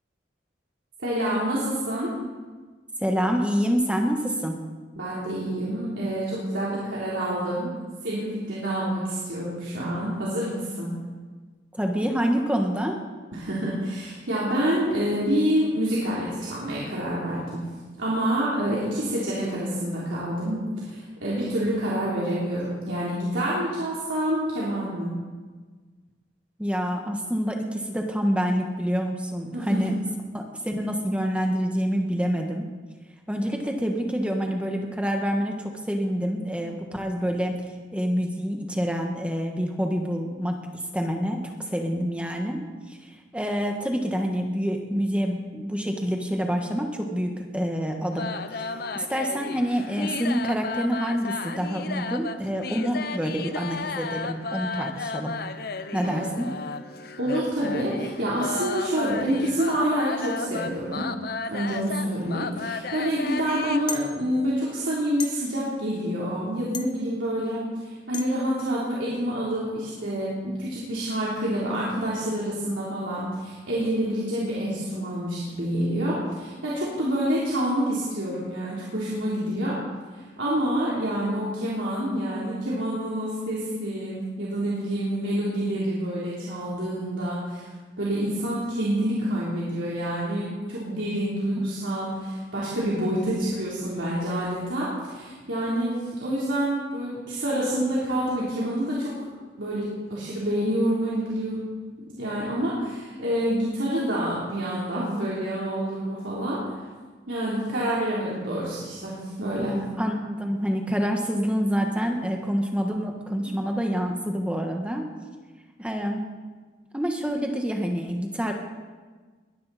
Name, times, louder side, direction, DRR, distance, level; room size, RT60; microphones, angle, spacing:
voice 1, 1.0-2.1 5.0-7.7 8.0-10.9 13.3-17.6 18.0-25.1 29.5-29.8 56.1-56.3 57.2-61.1 61.5-79.8 80.1-87.7 88.0-99.3 99.6-101.8 102.2-106.6 107.3-109.8, right 1 dB, 85° right, -7 dB, 3.7 m, -27 dB
voice 2, 3.0-4.5 11.7-13.0 26.6-29.9 30.3-32.7 33.3-37.5 37.9-42.6 42.9-48.7 48.9-55.4 55.9-56.5 109.6-115.1 115.8-116.2 116.9-118.5, equal, 5° right, 2 dB, 1.5 m, -27 dB
sound 1, 48.1-63.8, left 4 dB, 55° left, 0.7 m, -34 dB
sound 2, 63.9-64.1 65.2-65.3 66.7-66.9 68.1-68.3, left 6 dB, 25° left, 1.0 m, -32 dB
21.5 x 13.5 x 4.3 m, 1.4 s
head